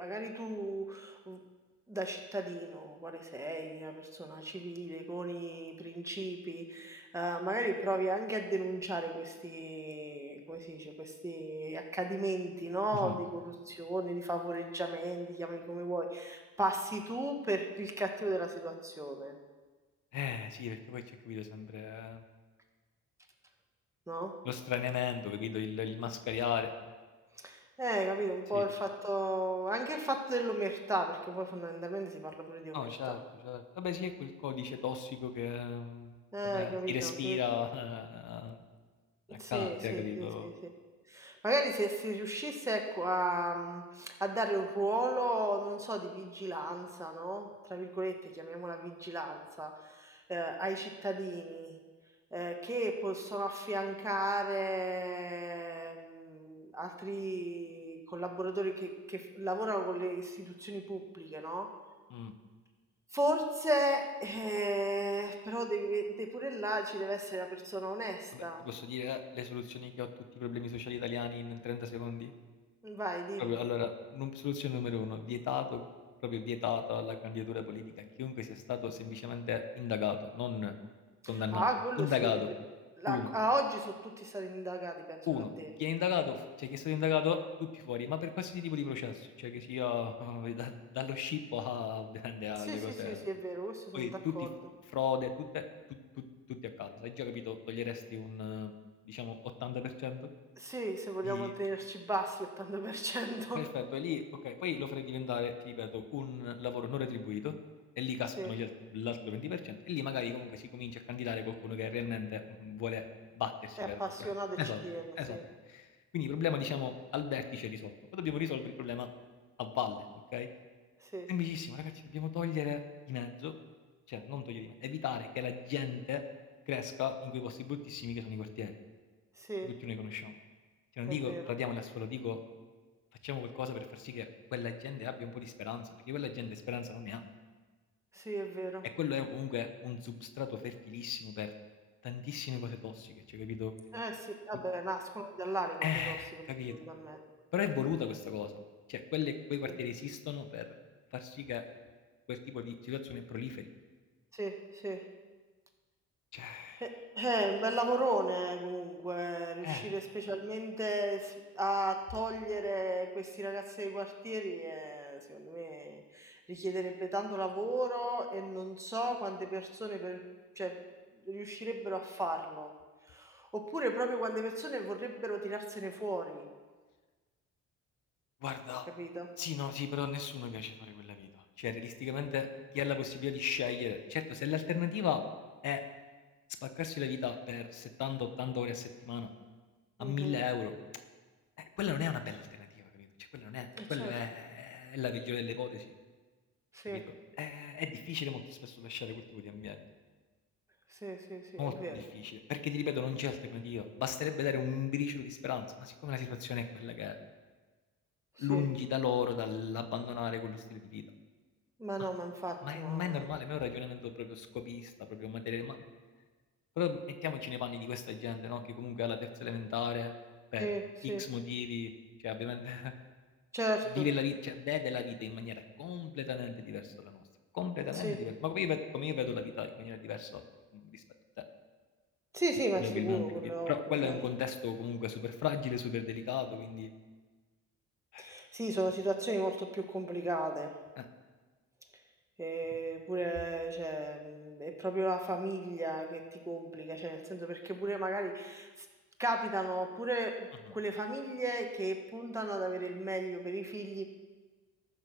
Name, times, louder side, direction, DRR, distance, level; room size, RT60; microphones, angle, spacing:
voice 1, 0.0-1.4 1.9-19.3 24.1-24.3 27.4-33.2 36.3-37.4 39.3-40.5 41.1-51.8 52.3-61.7 63.1-68.6 72.8-73.6 81.5-82.4 83.0-85.7 92.6-94.1 94.3-94.5 100.6-103.6 108.4-108.5 113.8-115.4 121.0-121.3 129.4-129.7 131.1-131.5 138.1-138.8 143.9-146.4 146.7-147.3 149.7-149.8 154.3-155.0 156.4-170.2 170.5-170.7 171.2-172.7 173.1-176.5 179.0-179.3 190.0-190.4 193.8-194.1 196.7-197.0 200.9-202.0 208.4-208.7 211.8-213.3 220.6-220.8 221.1-221.2 223.5-224.1 227.9-228.2 232.3-234.2 238.2-240.7 242.4-248.8 249.2-254.1, right 1 dB, 10° right, 3 dB, 1.6 m, -36 dB
voice 2, 20.1-22.2 24.4-26.7 28.5-28.6 32.7-36.1 36.4-38.6 39.3-40.5 62.1-62.3 68.3-70.1 70.3-72.3 73.4-75.8 76.2-80.7 81.3-81.7 82.0-82.5 83.1-83.3 85.3-85.5 85.8-93.3 93.9-94.5 94.9-95.7 96.2-98.7 99.0-100.3 101.2-101.5 103.5-107.6 108.0-113.0 113.4-114.3 114.6-114.8 115.2-115.4 115.7-119.1 119.6-120.1 120.3-120.5 121.3-122.8 123.1-123.5 124.1-126.2 126.7-128.7 129.6-130.3 131.0-132.4 133.2-137.2 138.9-141.5 142.0-143.7 145.8-146.7 147.5-148.5 148.9-150.8 151.1-151.6 152.3-153.7 156.3-156.9 159.6-159.9 178.4-178.9 179.4-182.5 182.7-185.2 185.6-185.8 186.6-189.3 190.0-190.7 191.6-193.1 193.3-195.9 196.9-197.0 197.4-199.8 201.6-207.2 208.4-211.0 212.0-212.1 212.6-215.8 216.8-220.1 220.5-220.7 221.0-221.9 222.2-222.9 223.9-227.2 227.5-230.4 230.7-231.0 231.4-231.5 232.8-236.9 238.1-238.4 241.0-241.1, left 8 dB, 75° left, 9 dB, 0.9 m, -36 dB
14.0 x 6.6 x 6.2 m, 1.3 s
cardioid pair, 90°, 30 cm